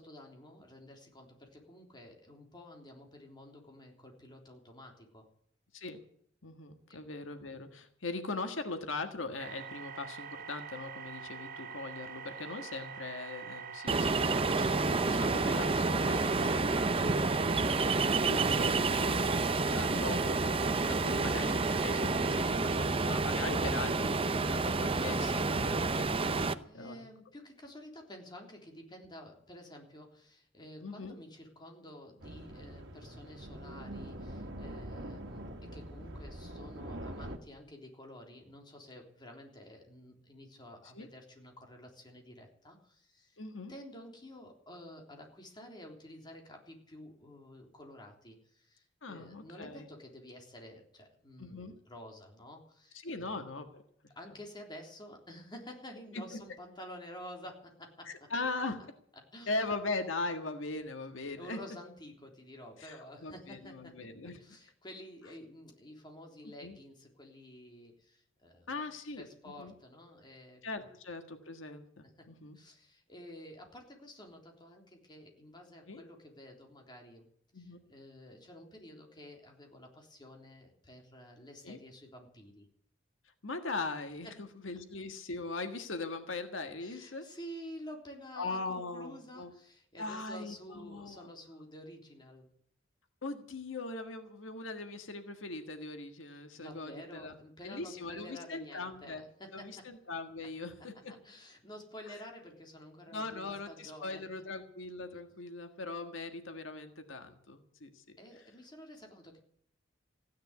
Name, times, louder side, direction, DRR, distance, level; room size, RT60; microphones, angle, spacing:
voice 1, 0.0-5.3 6.9-7.0 16.2-16.9 26.6-43.4 43.7-53.4 54.2-58.3 59.3-59.5 61.4-64.0 64.4-68.8 69.2-70.9 72.2-72.3 72.5-77.3 77.5-82.7 84.2-84.4 86.8-92.5 96.5-100.0 101.2-104.4 108.2-109.4, left 1 dB, 25° left, 2 dB, 3.5 m, -51 dB
voice 2, 6.4-27.0 30.8-31.1 40.9-41.1 43.4-43.7 49.0-49.9 51.4-51.8 53.0-53.8 56.1-56.4 58.0-58.8 59.5-61.6 62.8-64.4 66.6-66.8 68.7-69.7 70.6-72.6 75.9-76.0 77.5-77.8 81.6-81.8 83.4-87.2 88.3-89.5 90.0-91.3 93.2-97.4 97.6-99.2 99.5-101.1 102.0-102.1 103.1-108.0, left 3 dB, 85° left, 7 dB, 1.6 m, -40 dB
sound 1, 9.4-22.4, right 6 dB, 45° right, 2.5 m, -45 dB
Ocean, 13.9-26.5, right 3 dB, 30° right, 0.7 m, -29 dB
sound 2, 32.2-37.4, right 1 dB, 65° right, 1.9 m, -44 dB
15.5 x 10.5 x 8.1 m, 0.66 s
head